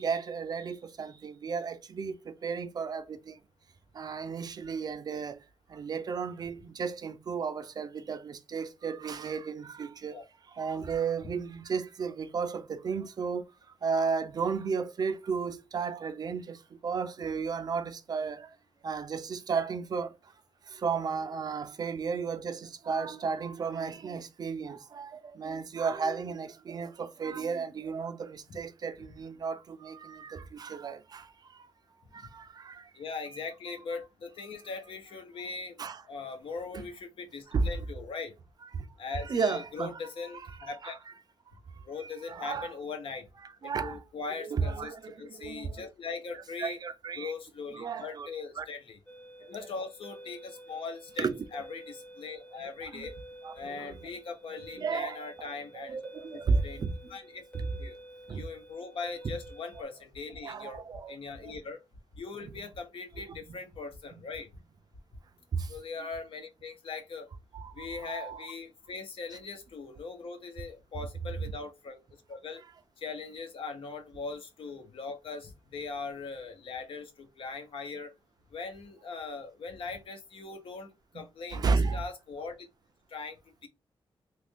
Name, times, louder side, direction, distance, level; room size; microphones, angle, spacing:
voice 1, 0.0-3.4 3.9-5.4 5.7-10.2 10.5-13.5 13.8-18.5 18.8-20.2 20.7-31.7 32.1-32.9 35.8-36.0 36.7-36.8 37.5-37.7 38.7-38.9 39.3-39.9 40.3-40.5 40.8-41.0 42.0-42.7 43.4-44.0 44.4-45.8 46.6-47.3 47.7-48.3 48.6-48.7 51.2-51.4 52.6-53.1 53.4-53.9 54.8-55.2 55.7-56.9 57.5-57.7 58.3-58.4 59.2-59.3 60.4-61.6 63.3-63.4 65.5-65.7 67.5-68.5 81.5-82.0, right 5 dB, 45° right, 0.4 m, -33 dB
voice 2, 32.9-38.3 39.0-40.9 41.8-43.3 43.6-46.8 47.2-49.0 49.5-53.1 53.5-56.0 56.6-56.8 57.1-57.4 57.8-58.0 58.3-61.8 62.2-64.5 65.7-67.3 67.7-72.0 72.3-72.6 73.0-78.1 78.5-82.7 83.1-83.7, left 4 dB, 75° left, 0.9 m, -40 dB
sound 1, 49.1-59.8, equal, 20° left, 0.8 m, -50 dB
sound 2, 59.7-59.8 60.1-60.4 60.7-61.0 61.3-61.6 61.9-62.2 62.5-62.8 63.1-63.4 63.7-64.0 64.3-64.6 64.9-65.2 65.5-65.8 66.1-66.2, left 1 dB, 45° left, 1.0 m, -50 dB
3.1 x 2.5 x 3.5 m
wide cardioid pair, 155°, 9 cm